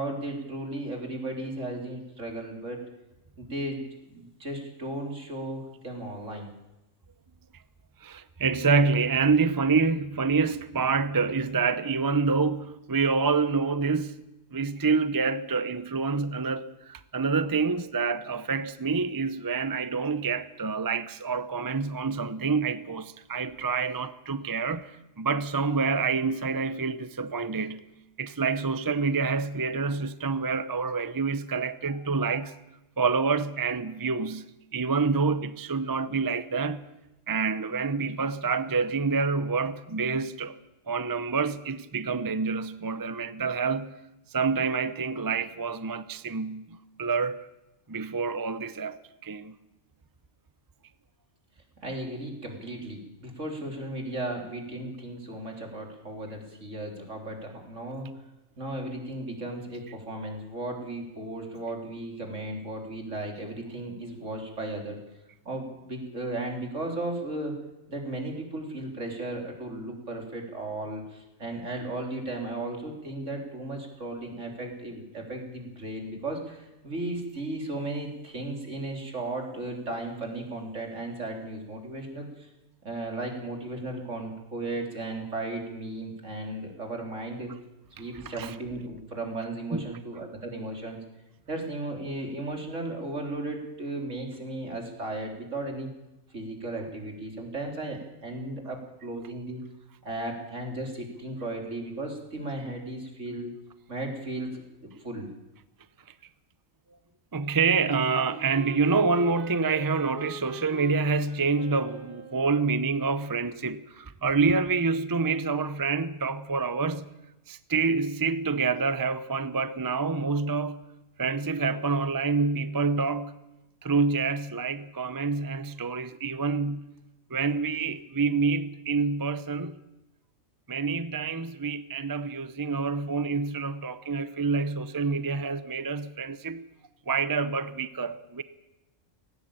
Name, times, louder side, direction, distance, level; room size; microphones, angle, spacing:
voice 1, 0.0-2.8 3.4-6.5 51.8-58.1 58.6-65.0 65.5-67.6 67.9-82.5 82.8-87.5 88.0-91.0 91.5-95.9 96.3-99.6 100.0-103.5 103.9-105.3, right 2 dB, 60° right, 4.2 m, -35 dB
voice 2, 8.0-14.2 14.5-27.8 28.2-32.6 33.0-36.8 37.3-40.6 40.9-43.9 44.3-47.5 47.9-49.5 88.4-88.5 89.7-90.0 107.3-117.1 117.5-120.8 121.2-123.3 123.8-126.8 127.3-129.8 130.7-136.7 137.1-138.4, right 4 dB, 25° right, 0.5 m, -27 dB
Wind instrument woodwind instrument, 107.7-112.8, right 4 dB, 40° right, 1.6 m, -43 dB
17.5 x 17.5 x 8.9 m
omnidirectional pair, 1.4 m